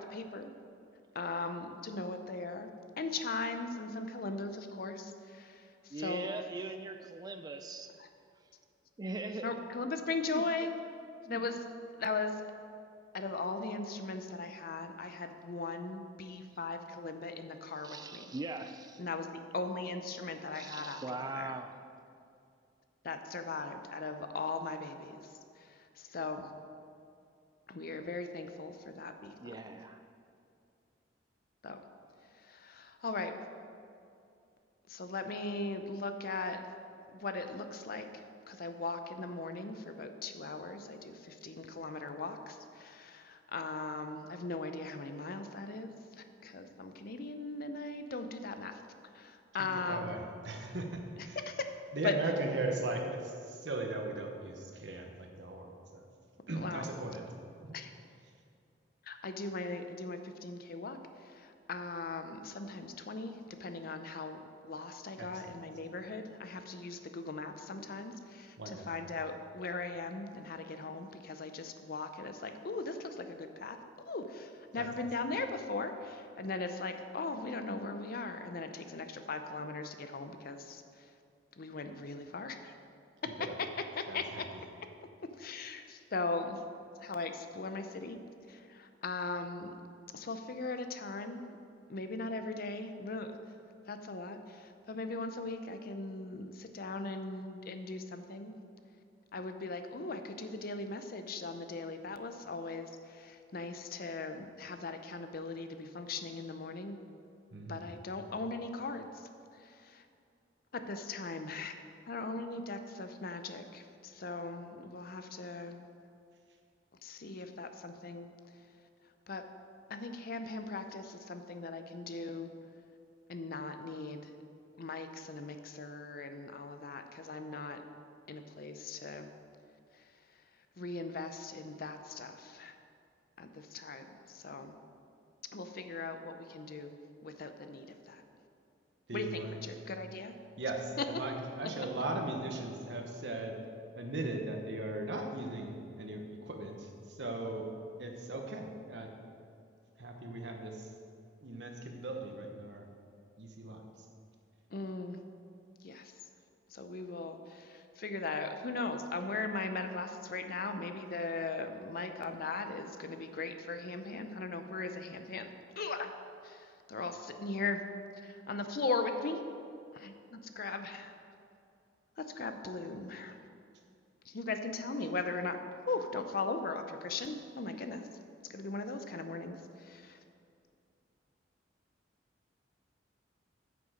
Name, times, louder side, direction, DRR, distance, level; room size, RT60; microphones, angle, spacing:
voice 1, 0.1-0.5 1.1-2.7 3.0-6.3 8.0-8.1 9.4-10.7 11.3-11.6 12.0-12.3 13.1-18.3 19.0-19.3 19.5-21.5 23.0-25.2 25.6-26.5 27.7-29.4 31.6-31.8 32.4-33.3 34.9-36.6 37.1-38.1 38.5-45.9 46.4-48.8 49.1-50.1 51.5-51.7 52.0-52.1 56.6-56.8 57.7-57.9 59.1-61.0 61.2-64.4 64.6-73.8 74.1-80.8 81.6-82.7 84.0-84.4 85.4-86.6 87.0-88.2 88.5-89.7 90.1-91.5 91.9-93.3 93.9-98.5 99.3-107.0 107.7-109.1 109.6-110.0 110.8-111.7 112.1-115.8 117.0-118.3 119.3-119.4 119.9-122.5 123.3-124.3 124.8-127.8 128.3-129.3 130.8-132.7 133.4-134.8 135.5-137.0 137.2-138.2 139.1-140.3 141.0-141.1 154.7-155.2 155.8-156.1 156.7-165.5 165.8-166.1 166.4-167.8 168.2-169.4 169.9-171.1 172.2-173.3 174.3-175.6 175.9-178.1 178.5-180.2, left 3 dB, 55° left, 8 dB, 0.6 m, -39 dB
voice 2, 5.9-7.9 9.0-9.5 10.3-10.4 11.2-11.5 17.8-19.0 20.5-21.8 29.4-30.0, right 2 dB, 20° right, 8 dB, 0.4 m, -41 dB
voice 3, 49.6-51.4 51.9-56.0 56.5-57.2 57.6-57.8 65.2-65.5 68.6-68.9 74.8-75.1 83.4-83.6 84.1-84.4 107.5-107.9 139.1-139.6 140.6-143.6 143.9-147.7 148.0-149.1 150.0-150.9 151.4-152.9 153.4-153.8, right 2 dB, 80° right, 3 dB, 1.0 m, -38 dB
9.0 x 6.8 x 5.1 m, 2.4 s
head